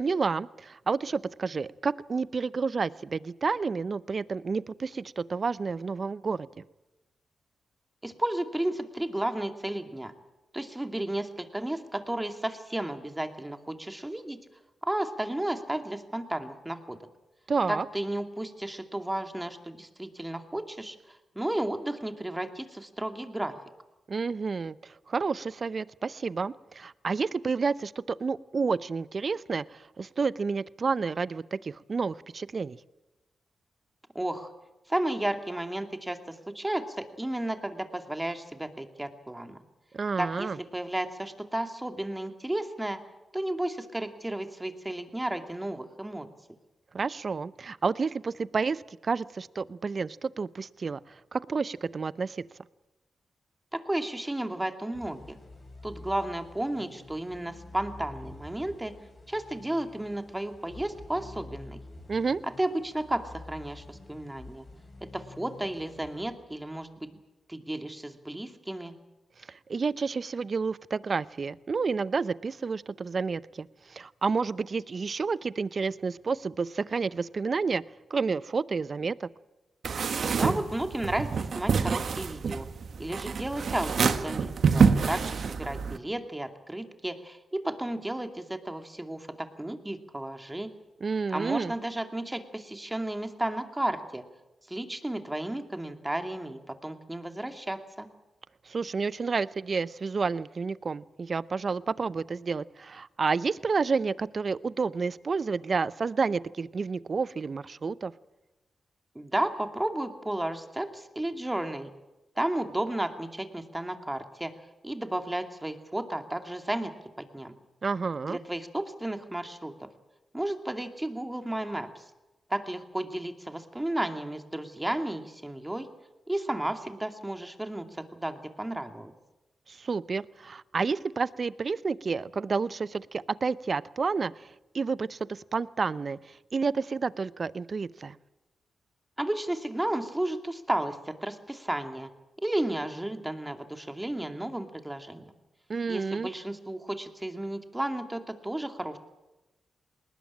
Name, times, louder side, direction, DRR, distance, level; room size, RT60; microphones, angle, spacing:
voice 1, 0.0-6.6 17.5-17.9 24.1-32.8 39.9-40.6 46.9-52.4 62.1-62.4 69.5-77.8 78.1-79.3 91.0-91.7 98.7-108.1 117.8-118.4 129.7-138.2 145.7-146.3, right 4 dB, 55° right, 18 dB, 0.7 m, -30 dB
voice 2, 8.0-10.1 10.5-14.4 14.8-17.0 17.7-21.0 21.3-23.6 34.1-34.5 34.9-39.6 40.2-43.0 43.3-46.3 53.7-55.4 55.8-58.9 59.3-61.8 62.4-64.7 65.0-67.2 67.5-69.0 80.4-82.7 83.0-90.7 91.3-94.2 94.7-98.1 109.1-111.9 112.4-114.5 114.8-117.5 118.3-119.9 120.3-122.0 122.5-125.9 126.3-129.1 139.2-142.1 142.4-145.3 145.9-149.0, right 1 dB, 15° right, 7 dB, 2.5 m, -33 dB
sound 1, 54.9-66.8, left 2 dB, 45° left, 7.6 m, -48 dB
sound 2, 79.8-86.0, right 5 dB, 70° right, 1.3 m, -27 dB
20.0 x 19.5 x 8.8 m, 1.0 s
cardioid pair, 55°, 0 cm